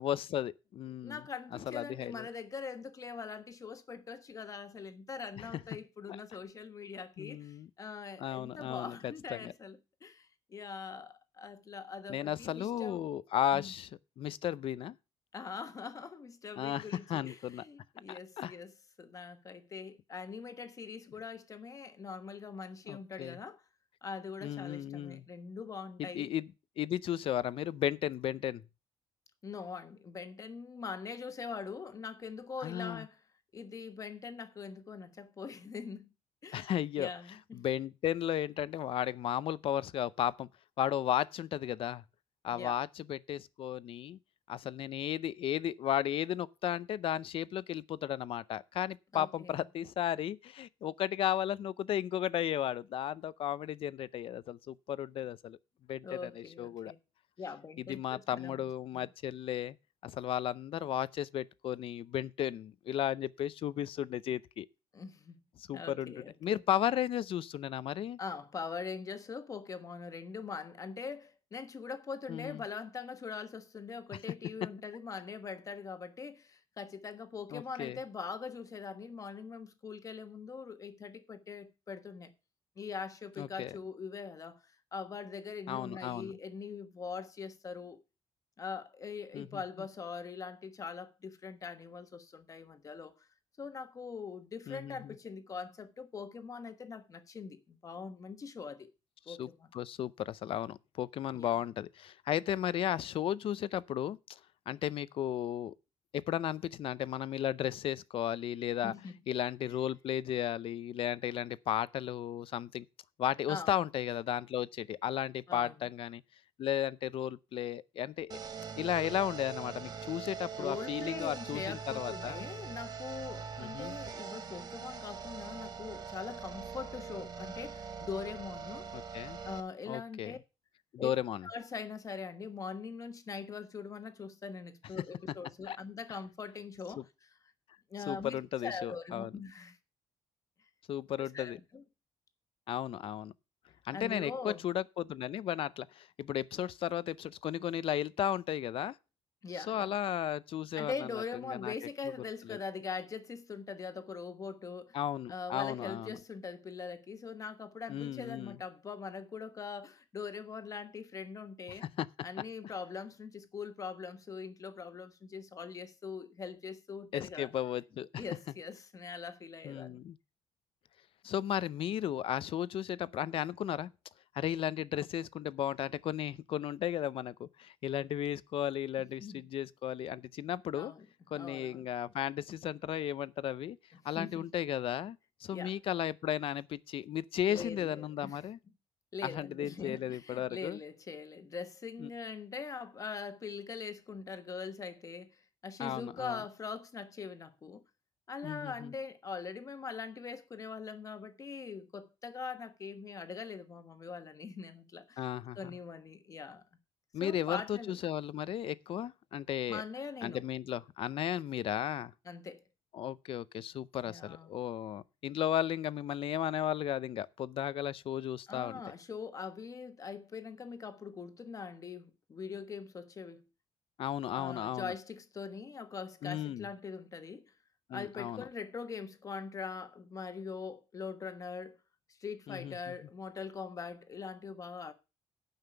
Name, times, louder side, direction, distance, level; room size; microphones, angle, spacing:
voice 1, 0.0-1.2 1.7-2.3 5.4-5.5 6.1-6.2 7.2-7.7 8.2-9.5 12.1-13.9 14.2-15.0 16.6-17.6 18.1-18.5 22.9-23.4 24.4-25.2 26.0-26.5 26.8-28.6 32.6-33.0 36.5-37.1 37.5-40.5 40.8-42.0 42.4-44.2 44.5-55.6 55.9-56.9 57.8-59.8 60.0-64.7 65.6-66.1 66.4-68.2 72.3-72.6 77.5-78.0 83.4-83.7 85.7-86.3 89.3-89.6 94.7-95.1 99.3-104.4 104.7-105.7 106.1-108.9 109.3-112.9 113.2-116.2 116.6-118.4 118.8-122.4 123.6-124.0 128.9-129.4 129.9-130.3 130.9-131.4 135.6-135.8 138.1-139.3 140.9-141.6 142.7-143.3 143.8-149.0 149.7-151.2 151.6-151.7 152.4-152.6 154.9-156.2 157.9-158.6 161.8-162.1 167.1-168.2 169.6-170.2 171.2-173.9 174.3-180.9 181.3-183.8 184.0-188.6 189.2-190.8 192.0-192.1 195.8-196.4 198.4-198.9 205.2-205.7 207.1-209.8 210.2-212.1 212.9-218.8 224.0-224.9 226.2-226.7 227.9-228.4 232.5-232.7, left 11 dB, 55° left, 0.5 m, -35 dB
voice 2, 1.0-13.0 13.5-13.7 15.3-18.7 19.0-23.6 24.0-26.3 29.4-33.2 33.5-36.1 36.4-37.6 42.5-42.8 49.1-49.6 56.0-57.0 57.4-58.7 64.9-65.4 65.7-66.6 68.2-82.3 82.8-88.0 88.6-93.3 93.6-98.9 99.3-99.7 101.3-101.6 108.8-109.2 109.7-109.8 113.5-113.7 115.5-115.7 120.6-128.9 129.4-130.4 131.0-131.1 131.4-137.3 137.9-139.8 141.2-141.8 143.9-144.6 149.4-149.9 150.8-155.0 155.3-161.8 162.2-167.5 168.2-170.0 179.0-179.4 180.7-181.0 181.3-181.8 184.1-184.5 185.5-185.7 187.5-188.4 189.1-197.8 198.3-205.3 205.5-206.6 207.2-208.0 209.7-210.4 212.2-212.6 214.1-214.5 218.5-223.5 224.3-227.5 227.9-231.8 232.1-234.9, left 5 dB, 30° left, 1.2 m, -43 dB
sound 1, 118.3-129.6, right 6 dB, 40° right, 1.2 m, -43 dB
9.1 x 5.7 x 7.8 m
cardioid pair, 170°, 11 cm